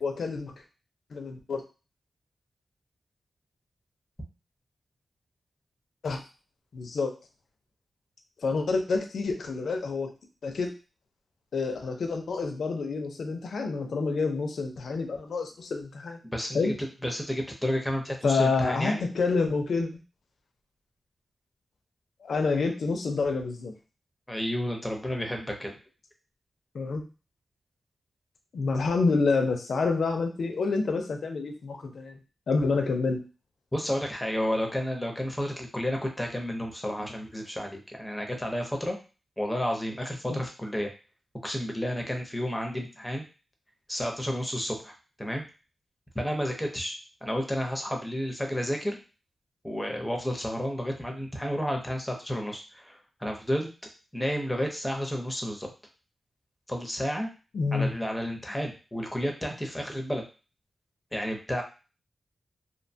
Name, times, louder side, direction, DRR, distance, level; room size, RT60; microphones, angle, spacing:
voice 1, 0.0-0.5 1.1-1.6 6.0-6.2 6.7-7.1 8.4-10.1 10.4-10.7 11.5-16.2 16.5-16.7 18.2-19.9 22.2-23.7 26.7-27.0 28.5-32.2 32.5-33.2 40.3-40.4 57.5-57.9, left 4 dB, 80° left, 5 dB, 0.4 m, -28 dB
voice 2, 16.2-19.1 24.3-25.7 33.7-39.0 39.4-40.9 41.4-43.2 43.9-45.4 46.1-46.9 47.2-49.0 49.6-53.7 54.1-55.7 56.7-57.3 57.7-60.2 61.1-61.6, equal, 5° left, 2 dB, 0.6 m, -31 dB
2.7 x 2.2 x 2.6 m, 0.33 s
wide cardioid pair, 100°, 0 cm